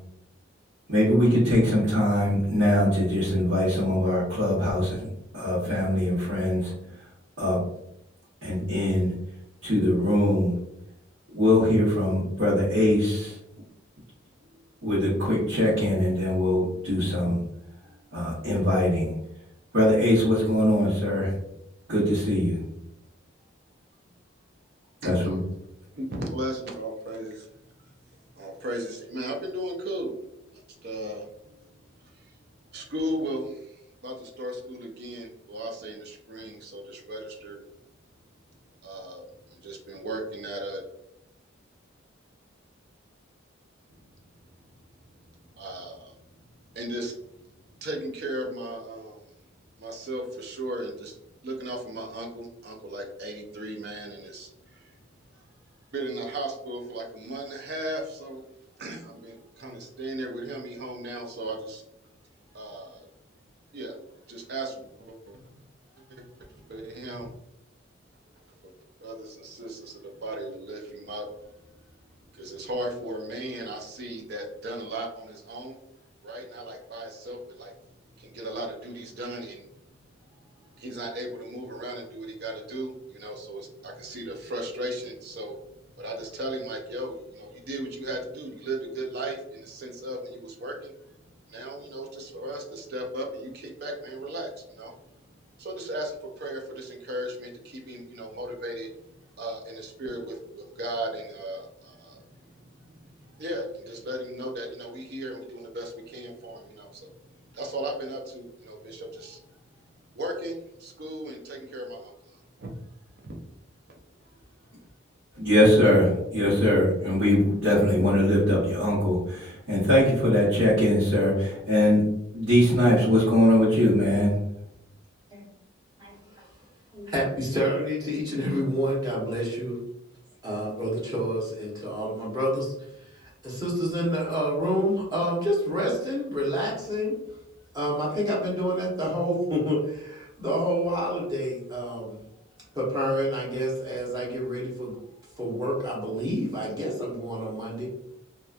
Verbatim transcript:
maybe we could take some time now to just invite some of our Clubhouse uh, family and friends up and in to the room. We'll hear from Brother Ace with a quick check-in, and then we'll do some uh, inviting. Brother Ace, what's going on, sir? Good to see you. That's what. Blessed, all praises. All praises. Man, I've been doing cool. Just, uh, school will about to start school again. Well, I'll say in the spring, so just registered. Uh, just been working at a uh, and just taking care of my um, myself for sure, and just looking out for my uncle. Uncle like eighty-three, man, and it's been in the hospital for like a month and a half. So I've been kind of staying there with him. He home now, so I just uh, yeah, just ask for him. Brothers and sisters of the body to lift him up, because it's hard for a man I see that done a lot on his own, right? Not like by himself, but like can get a lot of duties done, and he's not able to move around and do what he got to do, you know. So it's, I can see the frustration. So, but I just tell him like, yo, you know, you did what you had to do. You lived a good life in the sense of when you was working. Now, you know, it's just for us to step up and you kick back, man, relax, you know. So just asking for prayer for this encouragement to keep him, you know, motivated uh, in the spirit with, with God, and uh, uh, yeah, and just let him know that, you know, we here and we're doing the best we can for him, you know. So that's all I've been up to, you know, Bishop, just working, school, and taking care of my uncle. Yes, sir. Yes, sir. And we definitely want to lift up your uncle. And thank you for that check-in, sir. And D Snipes, what's going on with you, man? Happy Saturday to each and every one. God bless you, uh, Brother Charles, and to all of my brothers and sisters in the uh, room. Um, just resting, relaxing. Um, I think I've been doing that the whole the whole holiday, um, preparing, I guess, as I get ready for, for work. I believe, I guess I'm going on Monday.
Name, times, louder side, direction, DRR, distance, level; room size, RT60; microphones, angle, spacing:
voice 1, 0.9-6.7 7.4-7.6 8.4-9.1 9.6-10.5 11.3-13.4 14.8-17.4 18.1-19.1 19.7-21.3 21.9-22.6 25.0-25.4 115.3-122.0 122.3-124.4, left 1 dB, 75° right, -12 dB, 1.1 m, -22 dB
voice 2, 25.9-27.5 27.8-27.9 28.3-30.2 30.5-31.3 32.0-32.3 32.7-37.6 38.8-40.8 45.5-46.1 46.7-47.1 47.8-49.2 49.8-51.2 51.4-54.9 55.9-58.4 58.8-61.8 62.5-63.1 63.7-64.0 64.3-65.4 66.1-66.3 66.7-67.3 68.6-68.7 69.0-71.3 72.3-75.8 76.2-77.7 78.2-79.7 80.7-85.6 86.0-90.9 91.5-94.9 95.6-98.9 99.4-107.1 107.5-109.4 110.1-112.7 113.9-114.0, right 1 dB, 55° right, 2 dB, 0.5 m, -36 dB
voice 3, 126.0-126.4 126.9-129.8 130.4-137.2 137.7-142.2 142.7-145.0 145.4-147.9, equal, 20° right, -5 dB, 0.8 m, -28 dB
2.9 x 2.3 x 2.3 m, 0.80 s
head